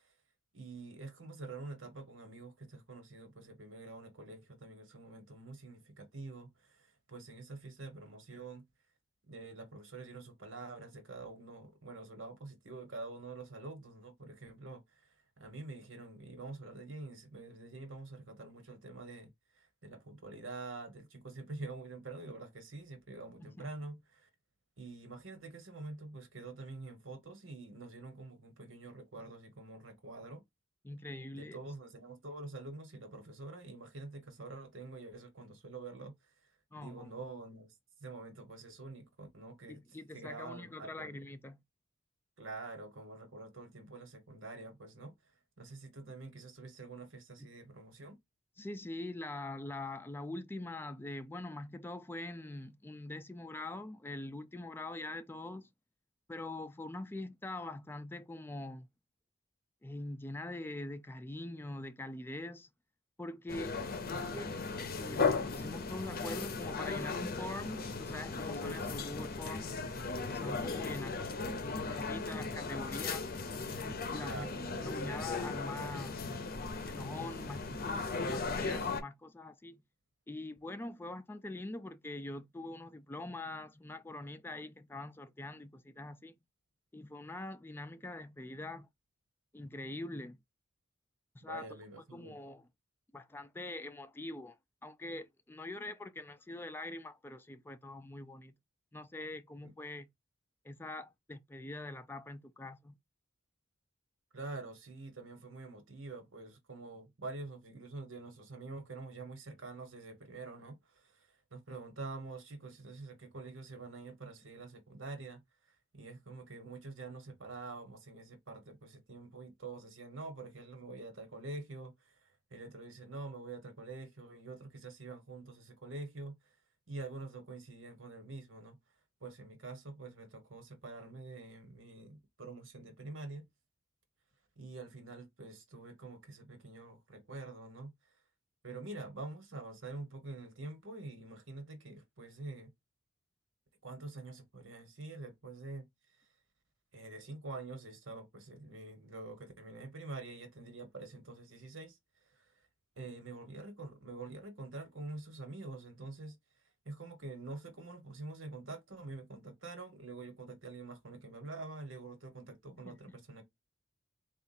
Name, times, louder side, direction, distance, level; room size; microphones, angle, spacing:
voice 1, 0.5-8.6 9.3-24.3 24.8-30.4 31.3-36.1 36.4-36.5 36.8-37.7 38.0-39.8 40.1-41.2 42.4-45.1 45.6-48.2 74.2-74.9 91.5-92.4 99.6-99.7 104.3-115.4 115.9-126.5 126.9-128.8 129.2-133.5 134.6-138.2 138.6-142.7 143.8-145.9 146.9-152.0 152.3-152.5 153.0-156.4 156.8-163.4, right 3 dB, 90° right, 1.3 m, -46 dB
voice 2, 23.4-23.7 30.8-31.6 36.7-37.1 39.7-41.6 47.4-47.5 48.6-55.7 56.3-58.9 59.8-62.7 63.2-63.8 64.1-64.5 64.9-69.8 70.3-73.3 73.8-76.2 76.5-79.8 80.3-86.4 86.9-88.9 89.5-90.4 91.3-91.8 92.1-92.7 93.1-98.6 98.9-100.1 100.6-103.0 162.8-163.2, left 2 dB, 10° left, 0.3 m, -44 dB
sound 1, 63.5-79.0, left 4 dB, 50° left, 0.6 m, -37 dB
3.9 x 2.4 x 4.2 m
head